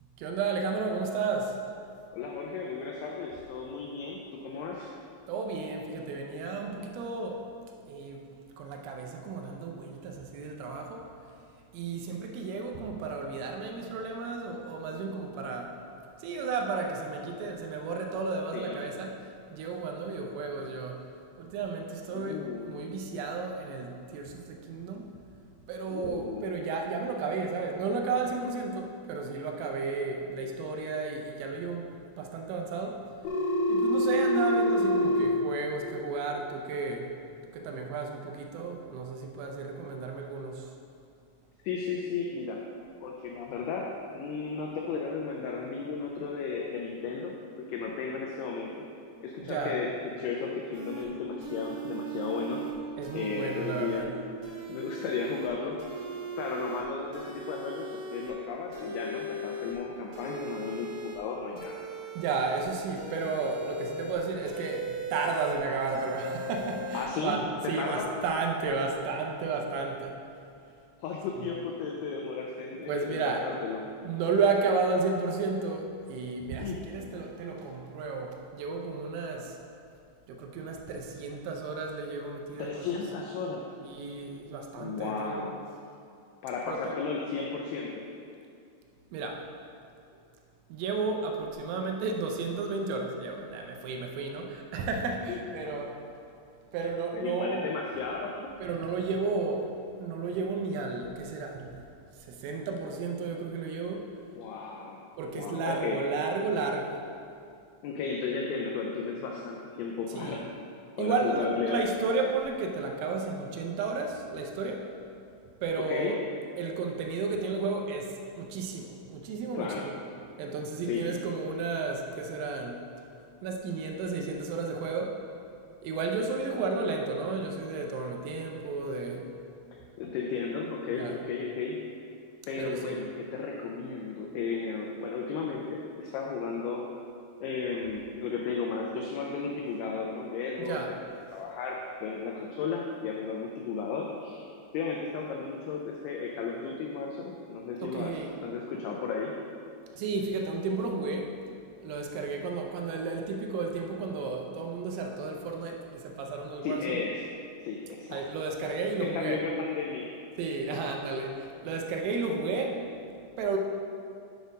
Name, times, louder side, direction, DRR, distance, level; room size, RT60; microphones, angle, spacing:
voice 1, 0.2-1.6 5.3-7.4 7.9-8.3 8.6-11.1 11.7-15.7 16.2-19.2 19.5-21.1 21.4-25.1 25.7-33.0 33.7-37.1 37.5-40.7 49.4-49.8 53.0-54.1 62.2-70.2 71.4-71.5 72.9-73.5 74.0-79.6 80.3-82.9 83.8-85.5 86.7-86.9 89.1-89.4 90.7-96.0 96.7-97.7 98.6-99.7 100.0-101.8 102.2-104.1 105.2-107.0 110.2-110.4 111.0-114.9 115.6-116.2 116.6-119.9 120.4-122.8 123.4-125.1 125.8-129.3 130.9-131.2 132.6-133.0 140.6-140.9 147.8-148.3 149.9-151.3 151.8-157.0 158.1-159.4 160.4-162.8 163.4-163.6, right 4 dB, 85° right, 2 dB, 3.3 m, -33 dB
voice 2, 2.1-4.9 18.5-18.8 22.1-22.7 25.9-26.4 41.6-42.6 43.0-43.9 44.1-47.3 47.7-48.8 49.2-49.9 50.2-52.6 53.1-54.1 54.7-55.8 56.4-61.8 66.9-67.4 67.6-68.1 71.0-73.9 76.6-76.8 82.6-83.6 84.8-85.6 86.4-88.0 95.3-95.4 97.1-98.5 104.4-105.0 105.3-106.0 107.8-110.5 111.0-111.8 115.8-116.1 119.5-119.9 120.8-121.2 130.0-131.8 132.5-136.8 137.4-141.0 141.3-144.5 144.7-149.3 156.6-157.2 157.6-158.2 159.0-160.1, left 5 dB, 90° left, 0 dB, 2.6 m, -34 dB
Telephone, 33.3-35.3, equal, 70° left, 3.4 m, -25 dB
sound 1, 50.7-51.0 51.4-52.7 53.0-54.0 54.4-55.5 55.8-56.8 57.1-58.3 58.7-59.7 60.1-61.2 61.5-62.6 62.9-64.1 64.4-65.6 65.9-67.0, right 2 dB, 60° right, 2.5 m, -39 dB
8.2 x 4.2 x 5.1 m, 2.5 s
omnidirectional pair, 6.0 m